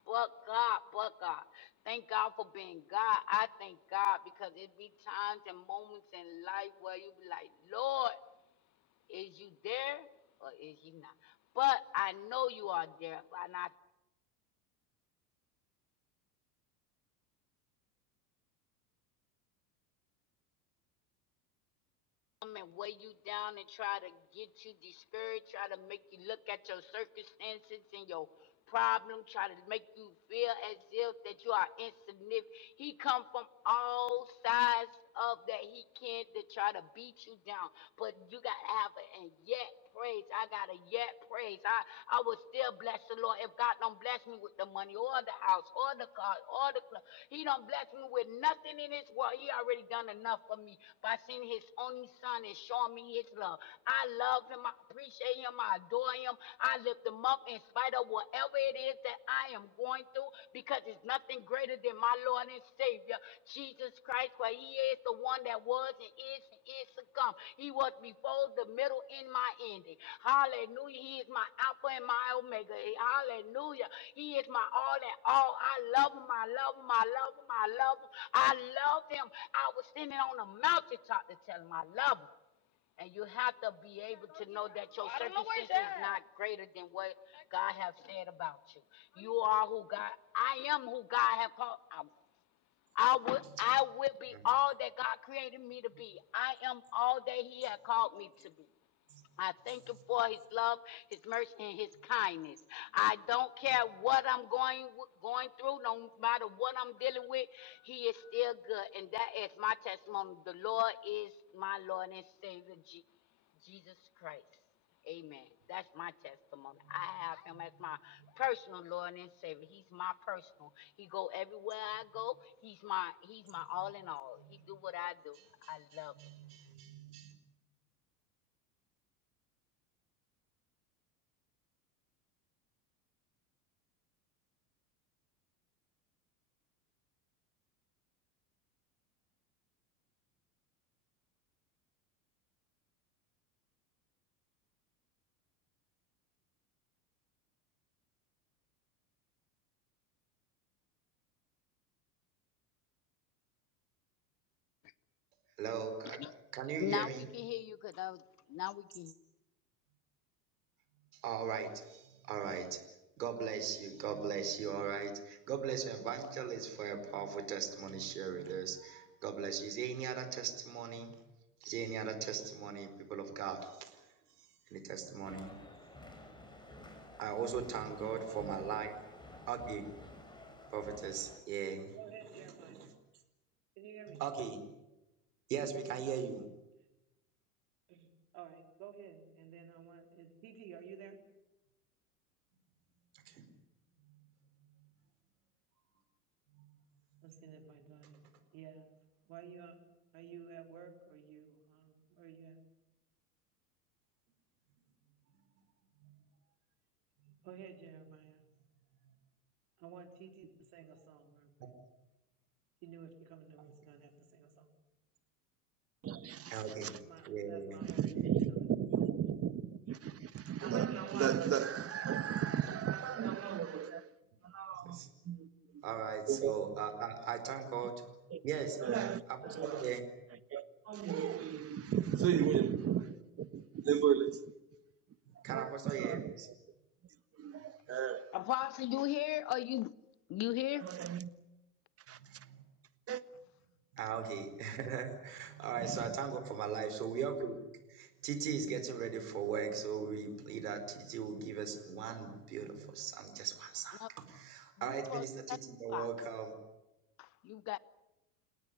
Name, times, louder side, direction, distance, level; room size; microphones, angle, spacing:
voice 1, 0.1-8.2 9.1-10.1 10.4-13.7 22.4-28.3 28.7-34.9 35.1-66.4 66.7-66.9 67.1-82.3 83.0-88.6 88.9-92.1 92.9-98.5 99.4-113.0 113.6-113.9 114.2-114.4 115.1-122.4 122.6-124.4 124.7-125.4 125.7-126.1 156.2-156.3 156.8-158.2 158.5-159.1 238.3-239.9 240.3-240.8 254.0-254.1 254.8-255.6 255.9-256.1 257.2-257.8, left 17 dB, 35° left, 0.9 m, -36 dB
voice 2, 125.6-127.3 155.6-156.2 156.5-157.3 161.1-162.8 163.2-171.1 171.6-174.0 174.7-175.6 177.2-178.9 179.5-179.8 180.7-182.0 182.3-182.9 184.1-184.6 185.5-186.5 193.3-193.4 206.0-206.1 211.6-211.7 216.3-217.0 217.2-217.8 224.8-225.1 225.8-228.1 228.4-228.8 229.3-230.1 235.4-236.5 242.2-242.6 243.9-247.6 247.9-256.5, right 7 dB, 75° right, 4.8 m, -39 dB
sound 1, 175.2-181.4, left 1 dB, 10° left, 6.5 m, -53 dB
voice 3, 178.0-178.4 178.7-178.8 181.9-182.8 183.8-184.2 187.9-188.1 188.3-191.2 197.2-198.2 198.5-198.9 199.3-199.8 200.1-202.6 207.4-208.4 209.8-211.7 212.8-214.7 217.1-218.2 218.5-218.6, right 8 dB, 55° right, 4.3 m, -53 dB
voice 4, 216.0-216.5 216.8-216.9 217.8-224.1 224.4-225.0 225.3-225.5 226.3-226.5 228.3-228.4 228.8-229.8 230.5-234.4 235.5-235.7 236.0-236.3 237.4-238.3 240.7-241.3 242.1-242.2 243.1-243.2 245.8-245.9, right 9 dB, 30° right, 1.6 m, -34 dB
30.0 x 18.0 x 10.0 m
hypercardioid pair, 85°, 46 cm